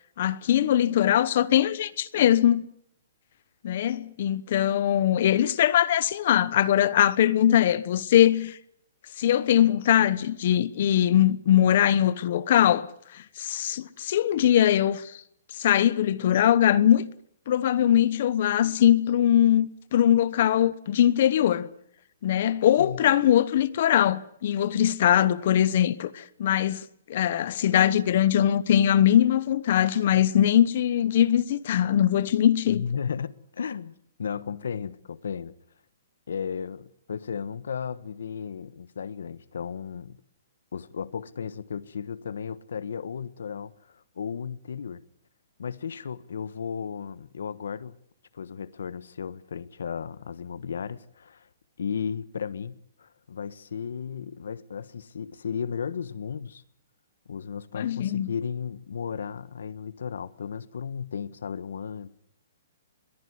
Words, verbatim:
Aqui no litoral só tem a gente mesmo, né? Então, eles permanecem lá. Agora, a pergunta é: você, se eu tenho vontade de ir morar em outro local, se, se um dia eu sair do litoral, Gabi, muito provavelmente eu vá assim para um, para um local de interior, né? Ou para um outro litoral, em outro estado, por exemplo. Mas a cidade grande eu não tenho a mínima vontade, mas nem de, de visitar, não vou te mentir. Não, compreendo, compreendo. É, por isso, eu nunca vivi em cidade grande, então os- a pouca experiência que eu tive, eu também optaria ou o litoral ou o interior. Mas fechou, eu vou, eu aguardo depois o retorno seu referente a- às imobiliárias e para mim vai ser, vai, assim, se- seria o melhor dos mundos os meus pais Imagino. conseguirem morar aí no litoral, pelo menos por um tempo, sabe, um ano.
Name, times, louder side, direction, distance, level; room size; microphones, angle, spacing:
voice 1, 0.2-2.7 3.6-8.6 9.2-12.9 13.1-15.0 15.6-17.0 17.5-21.7 22.2-26.8 27.1-32.8 57.7-58.3, left 11 dB, 40° left, 1.1 m, -21 dB
voice 2, 32.7-33.9 34.2-35.5 36.3-40.2 40.7-45.0 45.6-48.0 48.3-51.5 51.8-56.6 57.3-62.1, left 7 dB, 85° left, 1.2 m, -34 dB
21.5 x 14.5 x 9.5 m
hypercardioid pair, 175°, 0 cm